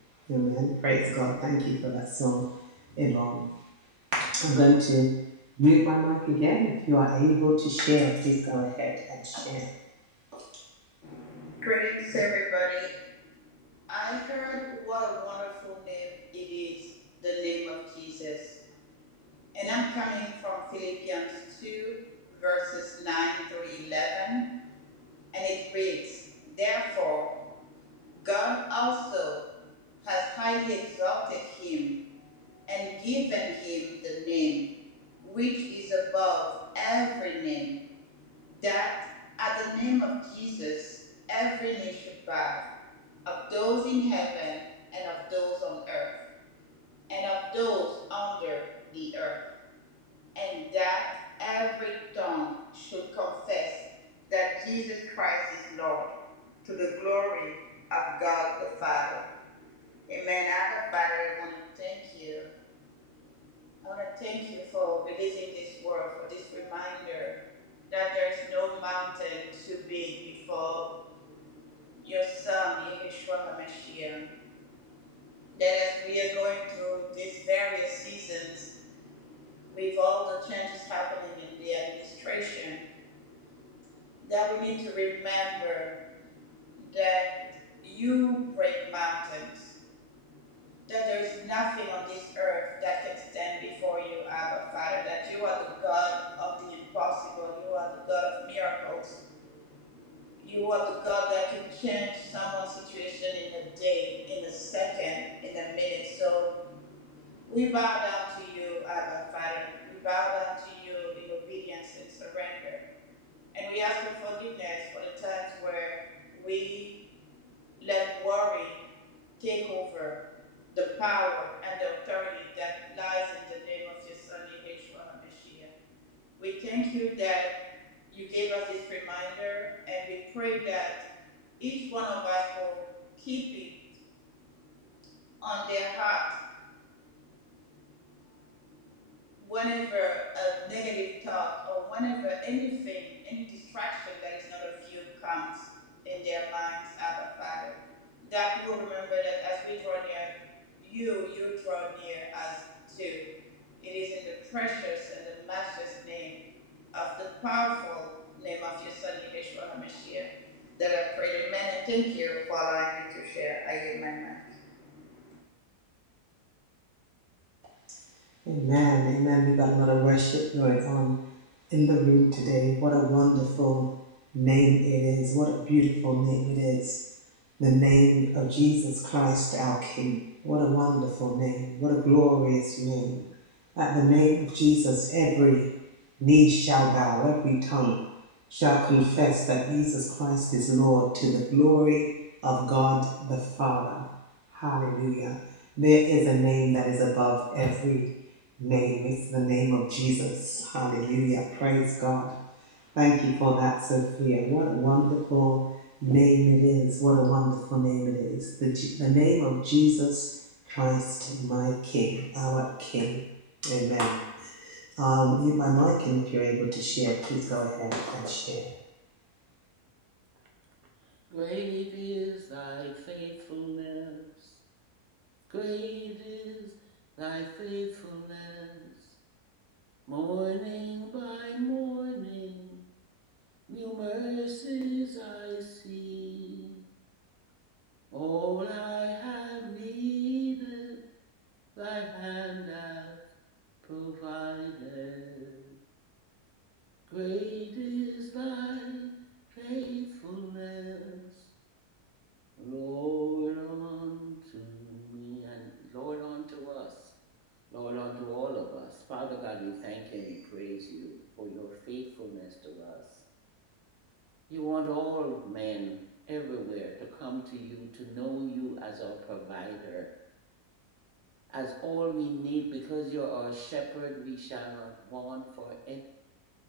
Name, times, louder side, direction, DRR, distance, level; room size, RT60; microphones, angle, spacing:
voice 1, 0.3-2.5 3.0-3.5 4.1-5.2 5.6-9.7 10.3-10.4 168.5-171.2 171.7-173.9 174.3-177.0 177.6-183.2 183.8-185.7 186.2-188.0 188.5-192.1 192.4-194.1 194.5-195.4 195.8-198.1 198.6-202.4 202.9-205.7 206.0-210.2 210.7-213.3 213.6-218.7, right 1 dB, 70° right, -5 dB, 0.7 m, -24 dB
voice 2, 11.0-13.0 13.9-16.9 17.2-18.6 19.5-22.0 22.3-39.1 39.4-46.1 47.1-49.4 50.4-53.8 54.3-56.4 56.6-62.5 62.8-63.3 63.6-67.4 67.6-112.9 113.4-117.0 117.4-117.6 117.8-119.1 119.4-120.2 120.5-125.7 126.4-127.5 128.1-130.9 131.6-132.8 133.2-133.7 135.4-136.4 138.8-138.9 139.4-145.7 146.0-150.4 150.8-152.6 152.9-165.4, left 2 dB, 60° left, -6 dB, 0.9 m, -33 dB
voice 3, 221.3-224.5 225.5-226.7 227.2-228.9 230.1-232.8 233.7-236.8 238.1-241.0 241.8-243.2 243.9-245.8 247.1-249.1 249.5-251.5 252.6-257.1 257.7-263.2 264.5-266.0 266.3-270.1 271.5-276.0, right 4 dB, 90° right, 0 dB, 1.1 m, -36 dB
4.3 x 2.0 x 2.2 m, 0.97 s
omnidirectional pair, 1.6 m